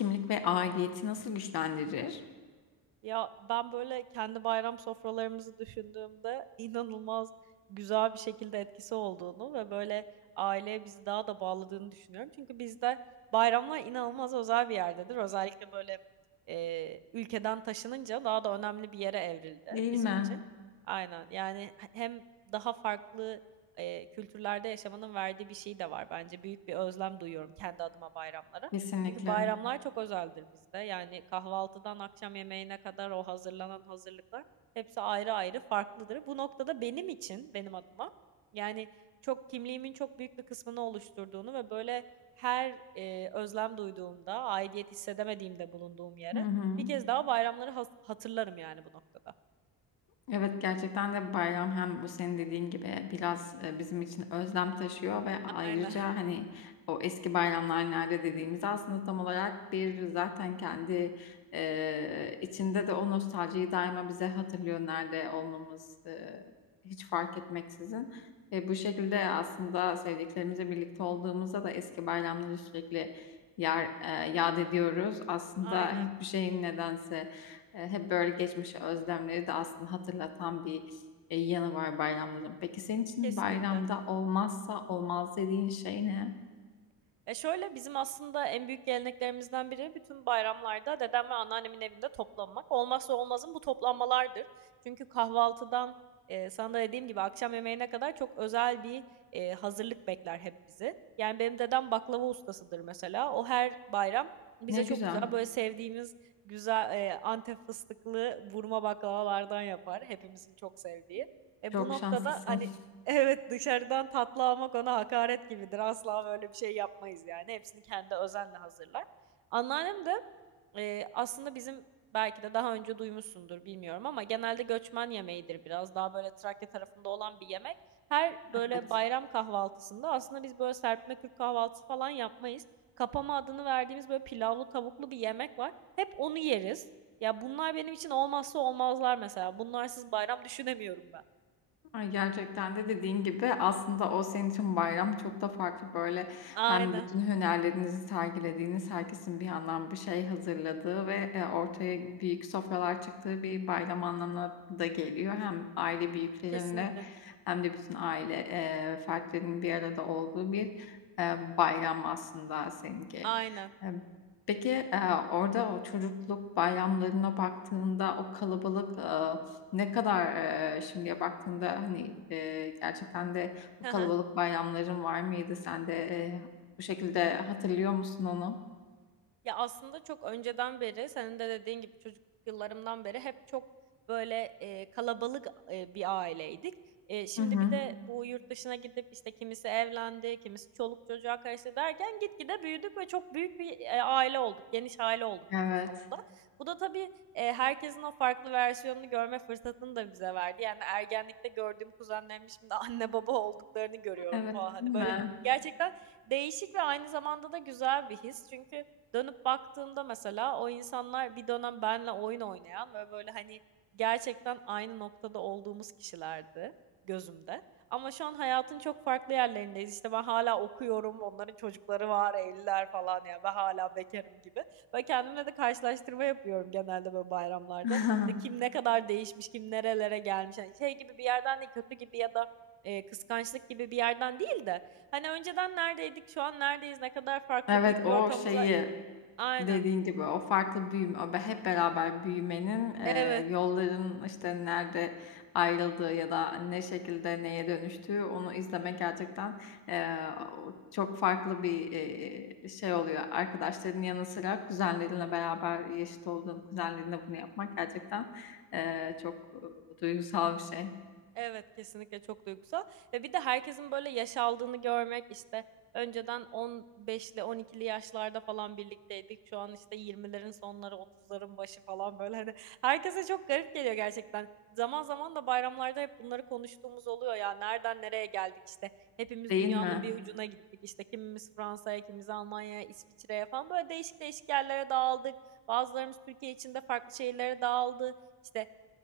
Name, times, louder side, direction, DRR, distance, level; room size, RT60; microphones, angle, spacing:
voice 1, 0.0-2.2 19.7-20.4 28.7-29.5 46.3-46.9 50.3-65.8 66.0-66.4 66.8-68.2 68.5-73.3 73.6-80.8 81.3-86.3 104.7-105.3 111.7-112.2 112.5-112.6 141.9-163.3 163.8-164.0 164.5-169.4 169.7-176.5 176.8-178.6 187.4-187.8 195.5-196.0 204.2-204.5 204.8-205.3 227.8-228.4 237.7-238.9 239.6-259.3 259.6-260.9 279.5-280.1, left 8 dB, 60° left, 10 dB, 0.7 m, -33 dB
voice 2, 3.0-7.3 7.7-10.0 10.4-13.0 13.3-16.0 16.5-19.8 20.3-20.4 20.9-22.2 22.5-23.4 23.8-28.7 29.1-30.5 30.7-34.4 34.8-38.1 38.5-38.9 39.2-42.0 42.4-46.4 46.9-48.8 55.6-56.1 75.6-76.1 83.2-83.3 83.7-83.8 87.3-92.1 92.4-94.5 94.9-95.9 96.3-99.0 99.3-100.5 100.8-104.3 104.6-106.1 106.5-111.3 111.6-112.7 113.1-119.1 119.5-120.2 120.7-121.8 122.1-127.7 128.1-132.6 133.0-135.7 136.0-136.8 137.2-141.2 146.6-147.1 156.5-157.0 163.2-163.7 173.8-174.1 179.4-182.1 182.5-183.6 184.1-186.7 187.1-195.4 195.9-196.2 196.6-197.1 197.3-205.1 205.4-205.9 206.3-208.8 209.1-213.6 213.9-216.7 217.1-217.6 217.9-224.6 224.9-228.0 228.4-232.5 232.8-233.0 233.3-234.8 235.1-238.7 239.4-239.8 243.0-243.4 261.4-265.6 265.9-269.2 269.5-274.5 274.7-278.7 279.2-280.6 280.8-282.9 283.3-285.3 285.7-288.1 288.5-288.7, right 15 dB, 85° right, 16 dB, 0.5 m, -35 dB
11.5 x 5.4 x 8.4 m, 1.4 s
cardioid pair, 170°, 43 cm